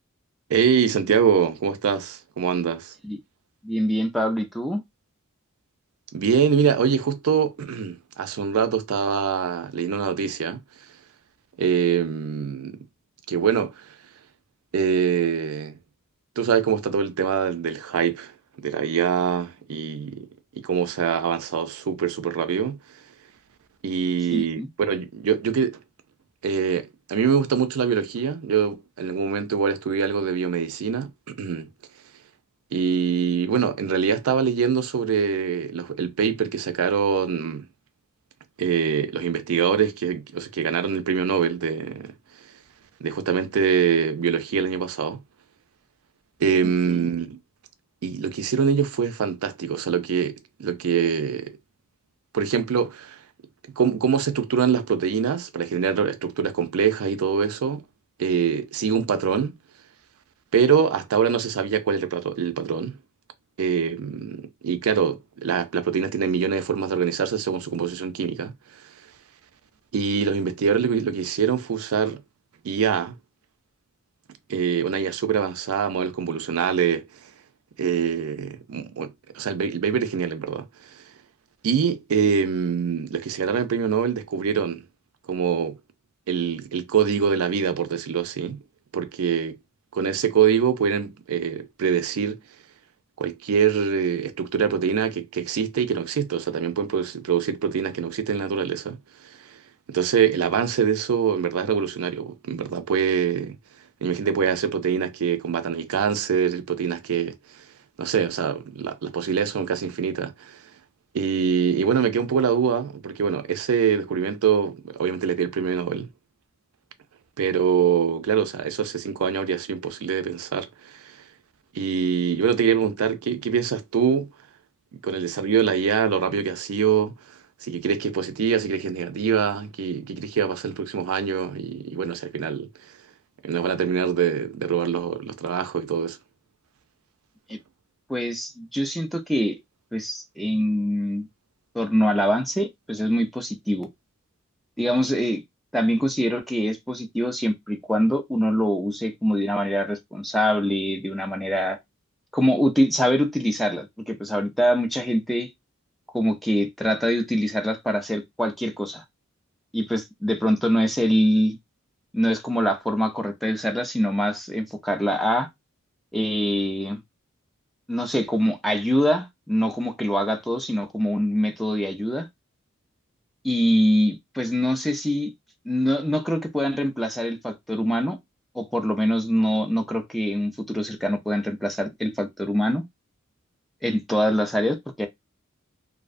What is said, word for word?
Hey Santiago, ¿cómo estás? ¿Cómo andas? Bi- Bien, bien, Pablo, ¿y tú? Bien, mira, oye, justo hace un rato estaba leyendo una noticia eh, que bueno, eh, tú sabes cómo está todo el tema del, del hype de la I A y, y cómo se ha avanzado súper, súper rápido. Sí, Y bueno, yo, yo que eh, a mí me gusta mucho la biología, yo en algún momento igual estudié algo de biomedicina. Y bueno, en realidad estaba leyendo sobre los- el paper que sacaron eh, los investigadores que, que- o sea, que ganaron el premio Nobel de, de justamente biología el año pasado. ok, Em, y lo que hicieron ellos fue fantástico. O sea, lo que, lo que, por ejemplo, cómo, cómo se estructuran las proteínas para generar estructuras complejas y todo eso, eh, sigue un patrón, pero hasta ahora no se sabía cuál es el patro- el patrón. Eh, y claro, la- las proteínas tienen millones de formas de organizarse según su composición química. Y los investigadores lo que, lo que hicieron fue usar I A, eh, una I A súper avanzada, modelos convolucionales. eh, mu- o sea, el, pa- el paper es genial, en verdad. Y eh, los que se ganaron el premio Nobel descubrieron como el, el código de la vida, por decirlo así, porque con ese código pueden eh, predecir cualquier eh, estructura de proteína que, que existe y que no existe. O sea, también pueden producir, producir proteínas que no existen en la naturaleza. Entonces, el avance de eso en verdad es revolucionario. En verdad puede, imagínate, puede hacer proteínas que combatan el cáncer, proteínas que, no sé, o sea, la- las posibilidades son casi infinitas. Y, y bueno, me queda un poco la duda, porque bueno, ese descubrimiento obviamente le dio el premio Nobel, pero claro, o sea, eso hace cinco años habría sido imposible de pensar. Y bueno, te quería preguntar, ¿qué, qué piensas tú con el desarrollo de la I A, lo rápido que ha sido, si crees que es positiva, si crees que es negativa, qué, qué crees que va a pasar en los próximos años y, y bueno, si al final nos van a terminar de, de robar los, los trabajos y todo eso. eh, pues yo siento que, pues, en torno al avance, pues es muy positivo. Digamos, eh, también considero que es positivo siempre y cuando uno lo use como de una manera responsable, de una manera, como uti- saber utilizarlas, porque pues ahorita mucha gente como que trata de utilizarlas para hacer cualquier cosa. Y pues de pronto no es el, no es como la forma correcta de usarla, sino más enfocarla a, eh, no sé, como ayuda, no como que lo haga todo, sino como un método de ayuda. Y pues no sé si, no, no creo que puedan reemplazar el factor humano, o por lo menos no, no creo que en un futuro cercano puedan reemplazar el factor humano en todas las áreas, porque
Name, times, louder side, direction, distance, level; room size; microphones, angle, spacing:
voice 1, 0.5-2.9 6.1-10.6 11.6-12.8 13.3-13.9 14.7-15.8 16.4-18.3 18.6-20.3 20.6-22.8 23.8-25.8 26.4-31.7 32.7-37.7 38.6-42.1 43.0-45.2 46.4-47.4 48.0-51.6 52.3-53.2 53.8-57.8 58.2-59.6 60.5-62.9 63.6-68.5 69.9-72.2 72.6-73.1 74.5-77.1 77.8-80.7 81.6-84.8 85.3-85.8 86.3-88.6 88.9-89.6 89.9-92.4 93.2-99.0 99.9-103.6 104.0-107.4 108.0-110.6 111.1-116.1 117.4-121.2 121.7-124.3 125.0-127.1 127.6-132.7 133.4-136.2, right 7 dB, 90° right, 0.4 m, -24 dB
voice 2, 3.6-4.8 24.3-24.7 46.9-47.1 137.5-137.6 138.1-139.6 139.9-141.3 141.7-143.9 144.8-145.4 145.7-151.8 152.3-155.5 156.1-159.0 159.7-161.6 162.1-165.5 166.1-167.0 167.9-172.3 173.4-175.3 175.7-178.2 178.6-182.8 183.8-185.1, equal, ahead, 0.3 m, -24 dB
2.6 x 2.1 x 2.4 m
head